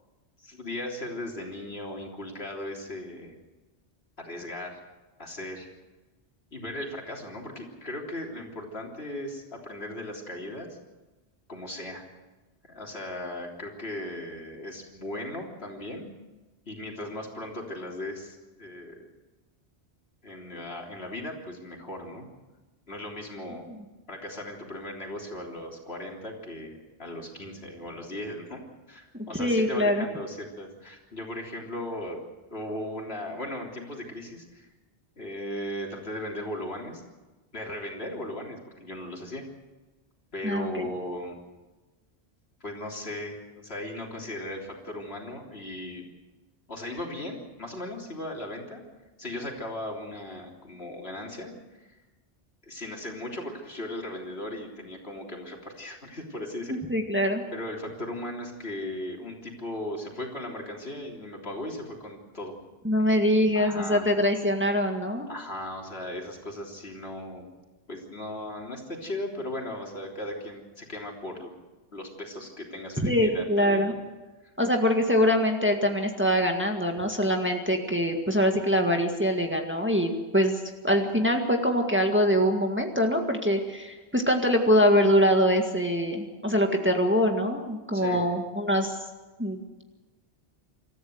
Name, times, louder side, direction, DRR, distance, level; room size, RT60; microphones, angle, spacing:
voice 1, 0.4-3.3 4.2-4.8 5.2-5.7 6.5-10.8 11.5-12.0 12.6-16.1 16.7-19.1 20.2-22.3 22.9-23.6 24.1-32.2 32.5-34.7 35.2-37.0 37.5-39.4 40.3-41.4 42.6-46.0 46.7-48.8 49.2-51.5 51.8-52.0 52.6-56.8 57.5-62.5 63.5-64.1 65.3-67.5 67.9-71.6 71.9-74.0 87.9-88.3, left 1 dB, 70° left, 0 dB, 3.8 m, -37 dB
voice 2, 29.1-30.0 40.4-40.9 56.7-57.4 62.8-65.3 73.0-73.9 74.6-89.0 89.4-89.8, equal, 10° right, 3 dB, 1.9 m, -24 dB
26.5 x 14.0 x 8.0 m, 1.2 s
omnidirectional pair, 1.1 m